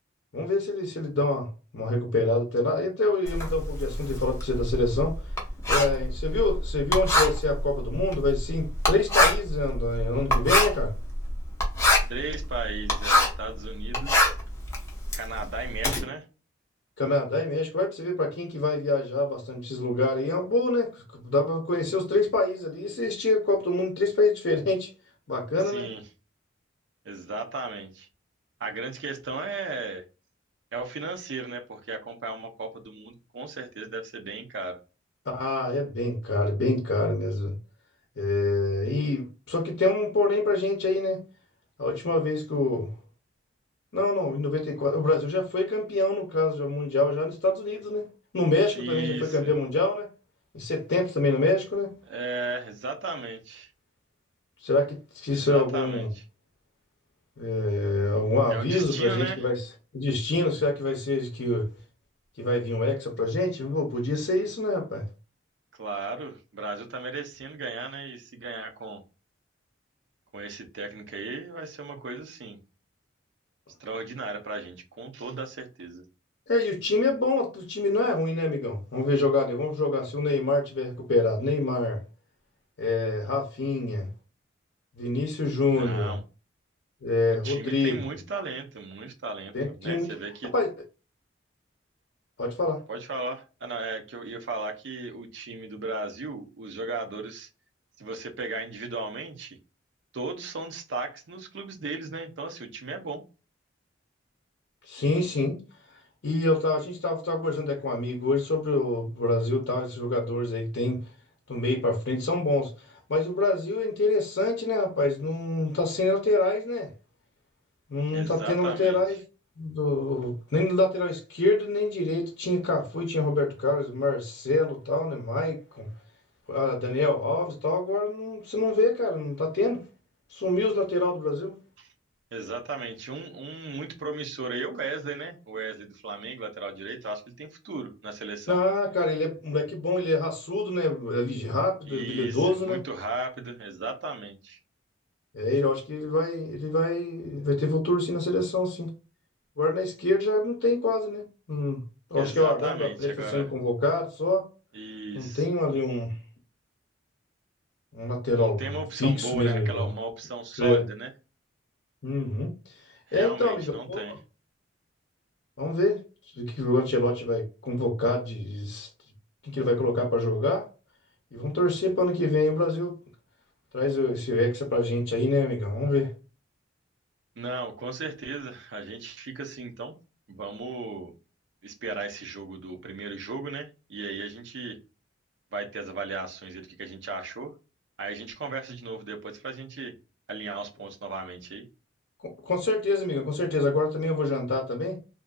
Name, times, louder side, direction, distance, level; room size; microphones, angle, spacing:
voice 1, 0.3-1.5 1.7-5.1 5.7-10.9 17.0-24.9 25.3-25.9 35.3-37.5 38.2-41.2 41.8-42.9 43.9-48.1 48.3-50.1 50.5-51.9 54.6-56.1 57.4-59.6 59.9-61.7 62.4-65.0 76.5-82.0 82.8-84.1 85.0-86.1 87.0-88.0 89.5-90.1 90.5-90.7 92.4-92.8 104.9-105.6 106.2-111.0 111.5-112.7 113.1-116.9 117.9-119.2 119.6-125.9 126.5-129.8 130.3-131.5 138.5-142.8 145.3-148.9 149.6-151.8 152.1-154.4 155.1-156.2 157.9-159.9 160.6-160.8 162.0-162.5 163.1-164.0 165.6-166.0 166.4-168.9 169.4-170.7 171.3-173.0 173.7-176.1 192.2-195.0, left 2 dB, 65° left, 0.6 m, -26 dB
Writing, 3.3-13.5 13.8-16.0, left 1 dB, 15° left, 0.6 m, -24 dB
voice 2, 12.1-14.4 15.1-16.3 25.6-26.0 27.0-28.1 28.6-30.0 30.7-34.8 48.7-49.5 52.1-53.7 55.3-56.2 58.5-59.5 65.8-69.0 70.3-72.6 73.8-76.0 85.7-86.2 87.3-90.5 92.9-97.5 98.0-99.6 100.1-103.2 118.1-119.0 131.8-131.9 132.3-138.6 141.9-144.6 152.2-153.5 154.7-155.5 158.3-161.1 163.1-164.1 177.4-179.9 180.3-181.1 181.6-184.8 185.5-187.5 188.0-189.9 190.3-191.7, right 3 dB, 75° right, 0.6 m, -35 dB
2.6 x 2.5 x 2.3 m
head